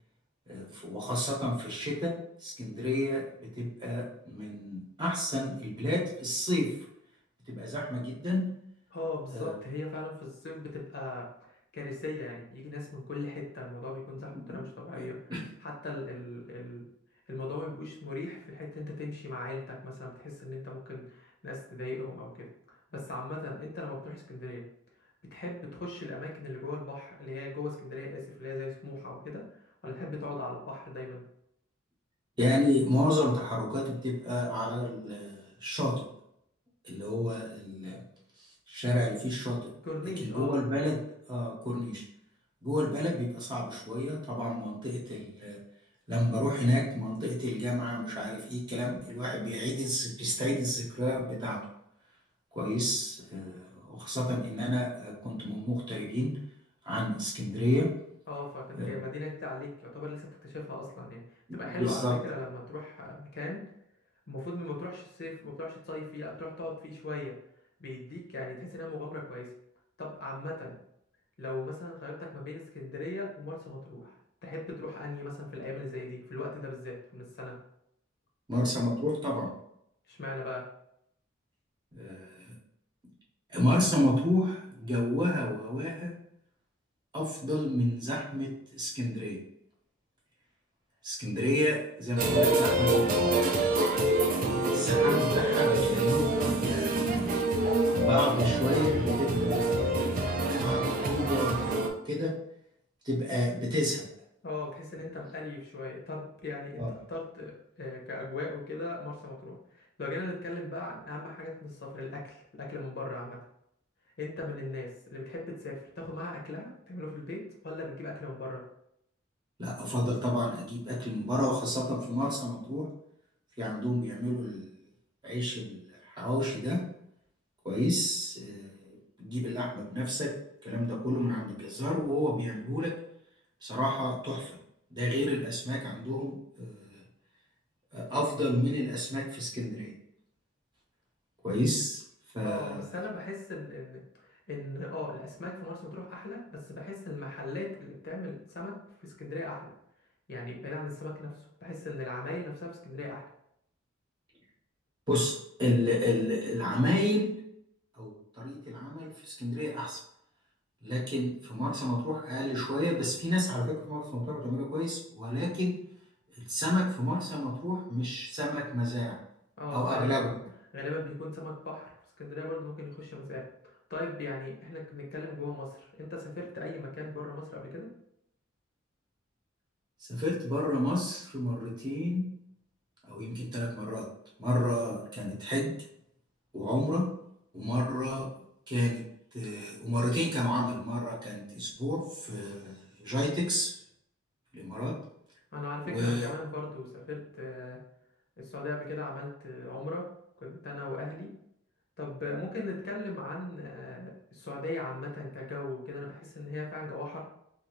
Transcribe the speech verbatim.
آآ ف وخاصةً في الشتا، إسكندرية بتبقى من أحسن البلاد في الصيف، بتبقى زحمة جدًا. آه آآ بالضبط، هي فعلًا في الصيف بتبقى كارثية، يعني بييجي ناس من كل حتة، الموضوع بيكون زحمة بطريقة مش طبيعية، حتى ال ال ال الموضوع ما بيبقوش مريح في حتة أنت تمشي مع عيلتك مثلًا، بتحس إن أنت ممكن ناس تضايقهم أو كده. بس عامةً أنت لمّا بتروح إسكندرية، بتحب تخش الأماكن اللي جوه البحر، اللي هي جوه إسكندرية آسف، اللي هي زي سموحة وكده، والّا تحب تقعد على البحر دايمًا؟ يعني معظم تحرُّكاتي بتبقى على ال الشاطئ، اللي هو ال الشارع اللي فيه الشاطئ، لكن كورنيش جوّه آه. البلد آه، كورنيش. جوّه البلد بيبقى صعب شوية، طبعًا منطقة ال لمّا باروح هناك منطقة الجامعة مش عارف إيه الكلام، الواحد بيعيد الذ بيستعيد الذكريات بتاعته كويس، آآ وخاصةً إن أنا آآ كنت من مغتربين عن إسكندرية. آه، فكانت هي آآ المدينة جديدة عليك، يعتبر لسه بتكتشفها أصلًا يعني، بتبقى حلوة على بالضبط. فكرة لمّا تروح مكان المفروض ما بتروحش الصيف ما بتروحش تصيف فيه، لأ بتروح تقعد فيه شوية، بيدّيك يعني تحس إنها مغامرة كويسة. طب عامةً لو مثلًا خيّرتك ما بين إسكندرية ومرسى مطروح، تحب تروح أنهي مثلًا في الأيام اللي زي دي، في الوقت ده بالذات من السنة؟ مرسى مطروح طبعًا. اشمعنى بقى؟ آآ مرسى مطروح جوّها وهواها أفضل من زحمة إسكندرية. إسكندرية زي ما باقول لك زحمة جدًا، الزحام بتاعها بتخلّيك يعني بعد شوية بتبقى بعد خروجة وكده بتبقى بتزهق. آه، بتحس إن أنت مقريف شوية. طب يعني أنت آه. اخترت آآ كأجواء وكده مرسى مطروح، لو جينا نتكلم بقى عن أهم حاجات من السفر، الأكل، الأكل من برّه عامةً. انت من الناس اللي بتحب تسافر تاخد معاها اكلها تعمله في البيت، ولا بتجيب اكل من بره؟ لأ أفضّل طبعًا أجيب أكل من برّه وخاصةً في مرسى مطروح، في عندهم بيعملوا العيش الحواوشي ده كويس، آآ بتجيب اللحمة بنَفْسك، الكلام ده كُلّه من عند الجزار وهو بيعمله لك بصراحة تحفة. ده غير الأسماك عندهم آآ أفضل من الأسماك في إسكندرية كويس، ف اه بس انا بحس ان ان ان اه الاسماك في مرسى مطروح احلى، بس بحس المحلات اللي بتعمل سمك في اسكندريه احلى. يعني بعيد عن السمك نفسه، بحس ان العمايل نفسها في اسكندريه احلى. بُص ال ال العمايل أو طريقة العمل في إسكندرية أحسن، لكن في مرسى مطروح أقل شوية، بس في ناس على فكرة في مرسى مطروح بتعمله كويس، ولكن السمك في مرسى مطروح مش سمك مزارع اه أو فعلا، أغلبه. غالبا بيكون سمك بحر، في اسكندريه برضو ممكن يخش مزارع. طيب يعني احنا بنتكلم جوه مصر، انت سافرت اي مكان بره مصر قبل كده؟ سافرت برّه مصر مرّتين أو يمكن ثلاث مرّات، مرّة كانت حِجّ وعُمرة، ومرّة كانت آه، ومرّتين كانوا عمل، مرّة كانت أسبوع في جايتكس في الإمارات انا على و فكره انا كمان برضو سافرت آه، السعوديه قبل كده، عملت آه، عمره، كنت انا واهلي. طب ممكن نتكلم عن آه، السعودية عامة كجو وكده، أنا بحس إن هي فعلا جواها حر.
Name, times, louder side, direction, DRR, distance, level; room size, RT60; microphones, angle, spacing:
voice 1, 0.5-2.1 2.4-6.7 7.5-8.4 9.3-9.6 14.5-14.6 14.9-15.0 15.3-15.4 32.4-35.9 36.8-38.0 38.7-39.6 40.2-41.0 41.3-42.0 42.6-45.6 46.1-51.6 52.6-56.3 56.8-57.9 58.7-58.9 61.5-62.1 78.5-79.5 81.9-82.5 83.5-86.1 87.1-89.4 91.0-93.3 94.3-96.2 96.6-97.2 97.9-100.1 100.5-101.7 102.0-102.3 103.0-104.1 106.8-106.9 119.6-122.8 123.6-124.7 125.2-126.8 127.6-130.3 130.6-132.9 133.6-134.5 134.9-137.0 137.9-139.9 141.4-142.0 142.3-142.8 155.1-157.3 157.9-160.0 160.8-165.7 166.5-169.2 169.7-170.3 180.1-182.3 183.1-184.0 184.4-185.7 186.5-187.1 187.5-188.2 188.7-189.0 189.3-193.8 194.5-194.9 195.8-196.3, left 1 dB, 25° right, -4 dB, 0.8 m, -31 dB
voice 2, 8.9-15.3 15.6-16.8 17.3-24.6 25.0-31.2 39.8-40.6 58.3-63.6 64.3-67.3 67.8-69.5 70.0-70.8 71.4-77.6 80.1-80.6 104.4-107.5 107.8-113.4 114.2-118.6 142.4-149.7 150.3-153.2 169.6-170.4 170.7-171.9 172.2-177.9 195.5-197.8 198.4-200.1 200.4-201.3 202.0-207.2, left 2 dB, 55° left, 0 dB, 0.7 m, -39 dB
sound 1, 92.2-101.9, right 2 dB, 45° right, 0.4 m, -26 dB
2.6 x 2.5 x 3.0 m, 0.73 s
head